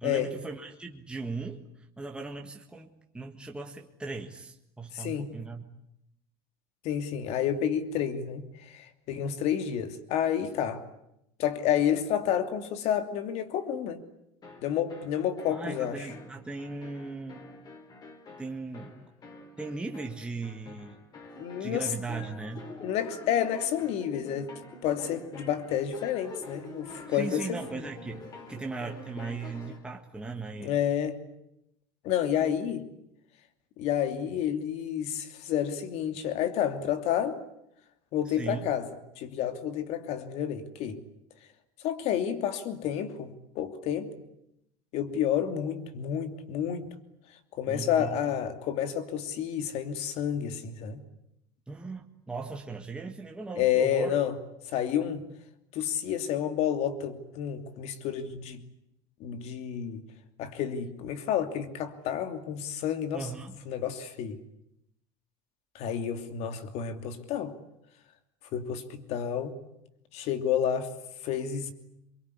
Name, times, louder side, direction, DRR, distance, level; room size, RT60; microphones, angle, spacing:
voice 1, 0.0-1.6 2.0-5.6 15.5-17.5 18.4-18.9 19.6-21.0 21.6-22.7 27.1-30.8 38.4-38.7 47.7-48.2 51.7-54.2 63.1-63.5, right 3 dB, 10° right, 2 dB, 1.8 m, -38 dB
voice 2, 4.9-5.3 6.8-10.8 11.4-14.0 14.6-16.0 21.4-21.9 22.8-27.6 30.6-31.2 32.0-32.9 33.8-37.4 38.1-38.9 39.2-41.0 41.8-44.1 44.9-46.9 47.5-51.0 53.6-54.4 54.7-55.2 55.7-58.6 59.2-60.0 60.4-63.3 63.7-64.4 65.7-67.5 68.5-69.6 70.1-70.9 71.2-71.7, left 9 dB, 60° left, 10 dB, 2.9 m, -30 dB
sound 1, 14.4-29.9, left 3 dB, 30° left, 4.4 m, -47 dB
23.5 x 22.5 x 9.8 m, 0.80 s
supercardioid pair, 125°, 12 cm